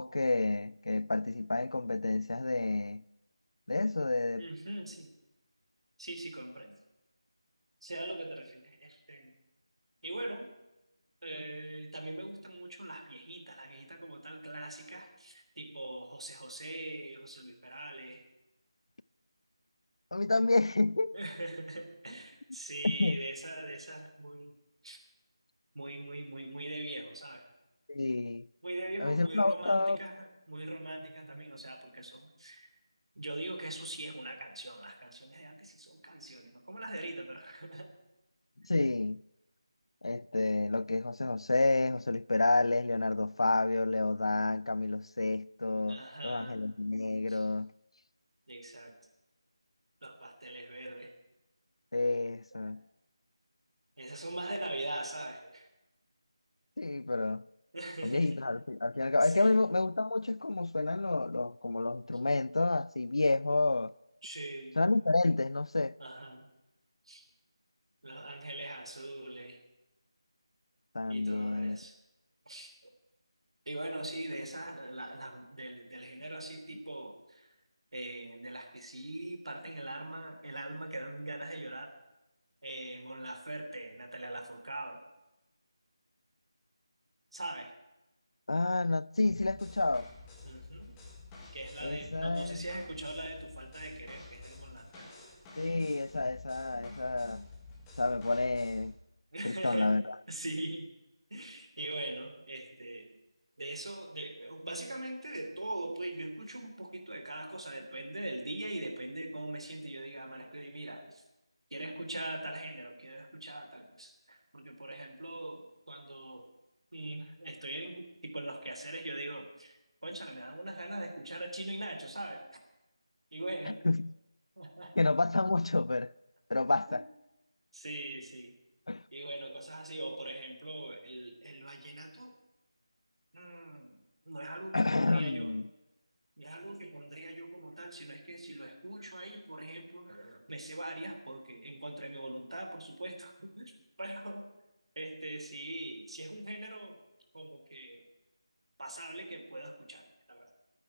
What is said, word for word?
que, que participan en competencias de, de eso, de... Ujú, sí, sí, sí, comprendo. Sea a lo que te refieres. Este, y bueno, eh, también me gustan mucho las viejitas, las viejitas como tal, clásicas, tipo José José, José Luis Perales. A mí también. Sí, de esas, de esas muy, muy, muy, muy, muy de viejo, ¿sabes? Sí. Muy de A mí viejo, siempre muy me ha gustado. románticas, muy románticas también, o sea, porque son, yo digo que eso sí es una canción, las canciones de antes sí son canciones, no como las de ahorita, pero... Sí. Este, lo que es José José, José Luis Perales, Leonardo Fabio, Leodán, Camilo Sesto, Los Ángeles Ajá, Negros. exacto, los pasteles verdes. Eso. Esas son más de Navidad, ¿sabes? Sí, pero son viejitos al fin, al fin y al cabo. Es que a mí me, Sí, me gusta mucho es cómo suenan los, los, como los instrumentos así viejos. Suenan sí, diferentes, no sé. ajá. Los ángeles azules y todo También. eso. Y bueno, sí, de esas, la- la- del, del género así tipo, eh, de las que sí parten el alma, el alma que dan ganas de llorar. Eh, Mon Laferte, Natalia Lafourcade, ¿sabes? Ah, no, sí, sí la he escuchado. Ujú. Que es la de, no, no sé Esa, si has escuchado la de Tu falta de querer, que es de Mon Laferte. sí, esa, esa, esa, esa me pone tristón, la verdad. Sí. Y bueno, este, de eso, de, básicamente de todo, pues yo escucho un poquito de cada cosa, depende del día y depende de cómo me siento. Yo diga, Marisco, y mira, quiero escuchar tal género, quiero escuchar tal cosa. Porque, por ejemplo, cuando mm, estoy en, tipo, en los quehaceres, yo digo, concha, me dan unas ganas de escuchar a Chino y Nacho, ¿sabes? Y bueno, Que no pasa mucho, pero, pero pasa. sí, sí. Y bueno, cosas así. O, por ejemplo, el, el vallenato. Mm, no es algo que pondría yo, no es algo que pondría yo como tal, sino es que si lo escucho ahí, por ejemplo, me sé varias, porque en contra de mi voluntad, por supuesto, pero este, sí, sí es un género como que pasable que puedo escuchar, la verdad.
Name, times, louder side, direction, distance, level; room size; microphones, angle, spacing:
voice 1, 0.0-3.0 3.7-4.5 20.1-21.2 22.8-23.2 27.9-28.5 29.0-30.0 38.7-39.2 40.0-47.7 51.9-52.8 56.8-57.5 58.0-63.9 64.8-65.9 70.9-71.8 88.5-90.1 91.8-92.7 95.6-97.5 98.0-98.9 99.4-100.1 123.7-124.1 125.0-126.1 126.5-127.1 128.9-129.0 134.7-135.7, left 2 dB, 75° left, 0.4 m, -29 dB
voice 2, 4.4-5.1 6.0-6.7 7.8-9.3 10.0-10.5 11.2-18.2 21.1-24.5 24.8-25.0 25.7-27.5 28.6-32.7 33.1-37.9 45.9-46.6 47.3-47.5 48.5-49.0 50.0-51.1 52.5-52.7 54.0-55.7 57.7-58.4 59.3-59.6 64.2-64.8 66.0-66.4 67.1-67.2 68.0-69.6 71.1-71.9 72.4-72.7 73.7-77.5 77.9-81.9 82.6-85.0 87.3-87.7 90.4-90.9 91.5-95.1 99.3-100.0 100.3-100.9 101.3-103.1 103.6-111.2 111.7-116.5 116.9-122.4 123.3-123.8 124.6-125.1 126.9-127.0 127.7-128.5 129.1-132.3 133.3-135.5 136.4-143.7 144.0-144.5 145.0-147.0 147.3-148.1 148.8-150.5, right 1 dB, 80° right, 3.1 m, -42 dB
sound 1, 89.2-98.9, left 3 dB, 10° left, 1.5 m, -50 dB
21.5 x 9.4 x 4.7 m
figure-of-eight pair, 175°, 3 cm